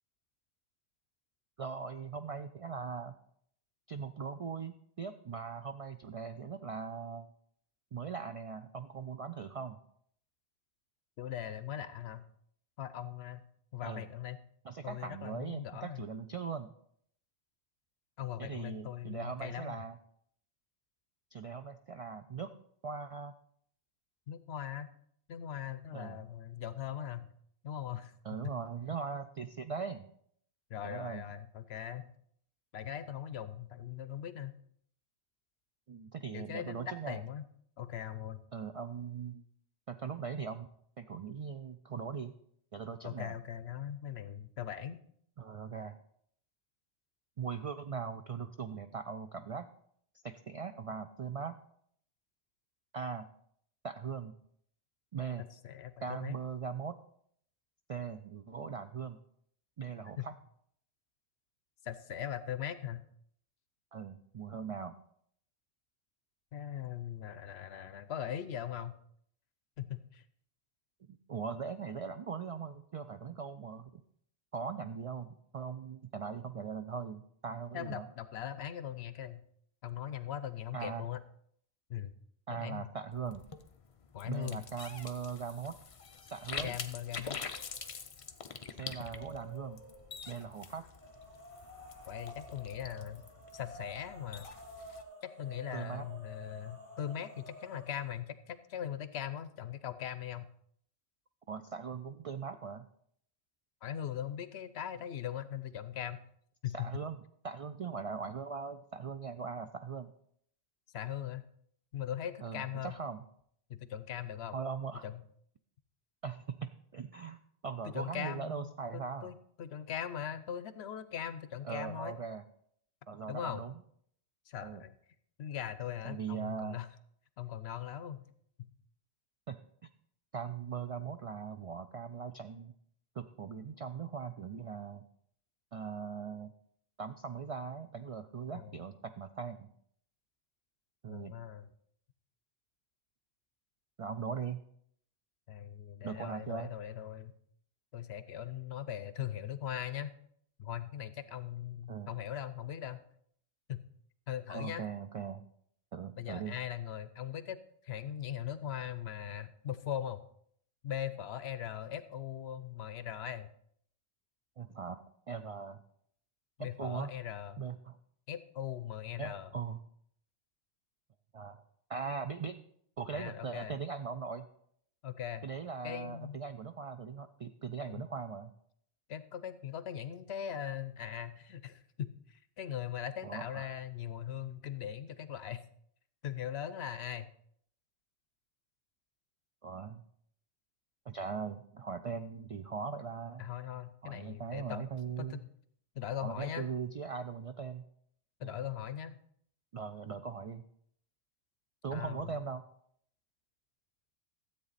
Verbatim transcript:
Rồi hôm nay sẽ là chuyên mục đố vui tiếp, và hôm nay chủ đề sẽ rất là mới lạ nè, ông có muốn đoán thử không? Chủ đề này mới lạ hả? Thôi ông à, vào việc Ừ, ông đi. nó sẽ khác Tôi rất hẳn là với muốn gỡ các nè. chủ đề lần trước luôn. Ông vào Thế việc ông đi, thì chủ tôi đề hôm cay nay sẽ lắm nè. là chủ đề hôm nay sẽ là nước hoa. Nước hoa á. Nước hoa tức là Ừ, dầu thơm á hả? Đúng không? ừ đúng rồi, nước hoa xịt xịt đấy. Rồi Trời rồi ơi. rồi, ok. Bạn cái đấy tôi không có dùng tại vì tôi không biết nữa. Ừ, thế thì Kiểu cái để đấy tôi nó đố trước đắt nha. tiền quá. Ok ông ơi. Ừ, ông trong, trong lúc đấy thì ông tranh thủ nghĩ câu đố đi, để tôi đố trước Ok nè. ok, đó mấy này cơ bản. Ừ, ok. Mùi hương nào thường được dùng để tạo cảm giác sạch sẽ và tươi mát? A. Xạ hương. B. Sạch sẽ và tươi Cam mát. bergamot. C. Gỗ đàn hương. D là hổ phách. Sạch sẽ và tươi mát hả? Ừ, mùi hương nào? À, là, là, là, là, có gợi ý gì không ông? Ủa dễ, cái này dễ lắm luôn đấy ông ơi, chưa phải có mấy câu mà khó nhằn gì đâu. Thôi ông trả lời đi, không trả lời là thôi sai, không có Thế gì ông đọc đâu. đọc lại đáp án cho tôi nghe cái này. Ông nói nhanh quá tôi nghe không kịp luôn A. á. Ừ. Đáp A án là xạ hương. ngoại B hương. là cam bergamot. Xạ hương. Cam bergamot. C là gỗ đàn hương. D là hổ phách. Vậy chắc tôi nghĩ là sạch sẽ mà. Chắc tôi nghĩ Tươi là mát. ờ, tươi mát thì chắc chắn là cam, mà chắc chắc chắc liên quan tới cam á, chọn cái câu cam đi không? Ủa xạ hương cũng tươi mát mà. Ngoại hương tôi không biết cái trái trái gì luôn á nên tôi chọn cam. Xạ hương, xạ hương chứ không phải là oải hương ba ơi, xạ hương nha, câu A là xạ hương. Xạ hương hả? Nhưng mà tôi thấy thích Ừ, cam chắc hơn. không? Thì tôi chọn cam được không? Thôi ông Tôi ạ. chọn Ông tôi đổi câu chọn khác đi, lỡ cam. đâu sai tôi tôi sao. tôi chọn cam mà tôi thích nấu nước cam, tôi chọn cam Ờ thôi. ok, rồi rồi Đúng đáp án không? đúng. Trời Ừ, ơi, trứng gà tôi tại hả? vì Ông còn non. uh, Ông còn non lắm. cam bergamot là vỏ cam lai chanh, cực phổ biến trong nước hoa, kiểu như là ờ, tắm xong mới ra ấy, đánh lừa khứu giác, Ừ. kiểu sạch mà xanh. Ừ, À, rồi ông đố đi. đây, Được để câu đâu, nào để tôi để chưa? tôi để tôi tôi sẽ kiểu nói về thương hiệu nước hoa nhá. Thôi cái này chắc ông Ừ, không hiểu đâu, không biết đâu. Thử, thử ok, nhá. ok, thử Bây thử giờ đi. ai là người ông biết cái hãng nhãn hiệu nước hoa mà Perform không? B phở R F U M R ấy. Phở R B F U phở á. R B F U M F R. O. à, à biết biết. Ủa cái đấy À ok. là tên tiếng Anh mà ông nội. Ok. Cái đấy là cái tiếng Anh của nước hoa, từ tiếng từ, từ tiếng Anh của nước hoa mà. cái có cái có cái nhãn cái ờ, à à, cái người mà đã sáng Ủa tạo ra nhiều mùi hương kinh điển cho các loại thương hiệu lớn là ai? ủa trời ơi, hỏi tên thì khó vậy ba. À, thôi thôi cái Hỏi mấy này cái để mà tôi ấy thôi. tôi, tôi, tôi đổi câu Hỏi mấy hỏi cái nhá. tư duy chứ ai đâu mà nhớ tên. Tôi đổi câu hỏi nhá. Đợi đợi câu hỏi đi. Tôi cũng không nhớ À, tên đâu.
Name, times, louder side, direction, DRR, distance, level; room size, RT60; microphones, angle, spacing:
voice 1, 1.6-3.1 3.9-7.3 7.9-9.8 13.8-14.1 14.6-16.7 18.4-20.0 21.3-22.6 22.8-23.3 25.9-26.2 28.2-30.1 30.8-31.2 35.9-37.2 38.5-39.4 39.9-40.7 41.0-42.3 42.7-43.4 45.4-46.0 47.4-49.7 50.2-51.6 52.9-53.3 53.8-54.3 55.1-55.5 56.0-57.0 57.9-59.2 59.8-60.3 63.9-65.0 71.1-74.0 74.5-78.0 80.7-81.1 82.5-83.4 84.3-85.8 86.3-86.8 88.8-89.8 90.3-90.9 95.7-96.1 101.5-102.9 106.7-107.2 107.4-110.1 112.4-113.2 114.5-115.1 116.2-119.3 121.6-122.4 123.1-123.8 124.6-124.8 126.0-126.8 129.5-129.6 130.3-132.7 133.2-135.1 135.7-136.5 137.0-139.7 141.0-141.3 144.0-144.6 146.0-146.7 151.9-152.1 154.5-155.5 155.9-156.6 164.6-165.8 166.6-167.1 167.6-168.0 169.2-169.8 171.3-171.6 171.9-172.6 173.0-174.5 175.4-178.5 183.2-183.7 189.6-190.0 191.1-193.5 194.0-195.4 196.2-197.8 198.4-198.6 199.7-200.6 201.8-202.6, right 6 dB, 65° right, 9 dB, 0.3 m, -40 dB
voice 2, 11.2-12.2 12.8-13.4 13.7-14.4 14.8-16.1 18.2-19.8 24.3-24.9 25.3-27.3 27.6-28.5 30.7-32.1 32.7-34.6 36.3-37.4 37.8-38.4 43.0-45.0 55.4-56.4 60.2-60.3 61.8-63.0 66.5-69.0 69.8-70.2 77.7-79.4 79.8-81.2 81.9-82.1 82.5-82.9 84.1-84.6 86.6-87.4 92.0-93.2 93.5-94.5 95.2-100.5 103.8-106.2 106.6-107.0 110.9-111.4 111.9-113.0 113.7-114.6 115.0-115.2 117.8-122.1 123.3-123.6 124.5-125.0 125.4-126.9 127.4-128.2 128.6-128.7 138.5-138.8 141.1-141.7 145.5-147.3 147.9-150.1 150.6-153.0 153.7-153.8 154.3-154.8 156.2-157.6 157.8-160.2 160.8-163.5 166.6-167.6 168.3-169.5 173.1-173.8 175.0-175.5 175.8-176.4 177.9-178.0 179.1-185.6 186.2-187.3 193.4-194.8 195.2-195.4 195.9-196.7 198.4-199.2 201.9-202.4, left 10 dB, 70° left, 14 dB, 0.9 m, -40 dB
sound 1, 83.1-95.0, left 5 dB, 40° left, 0.6 m, -46 dB
sound 2, 87.4-88.0 88.3-90.2 90.9-98.1, right 1 dB, 15° right, 3.7 m, -51 dB
13.0 x 8.1 x 4.1 m, 0.67 s
omnidirectional pair, 1.1 m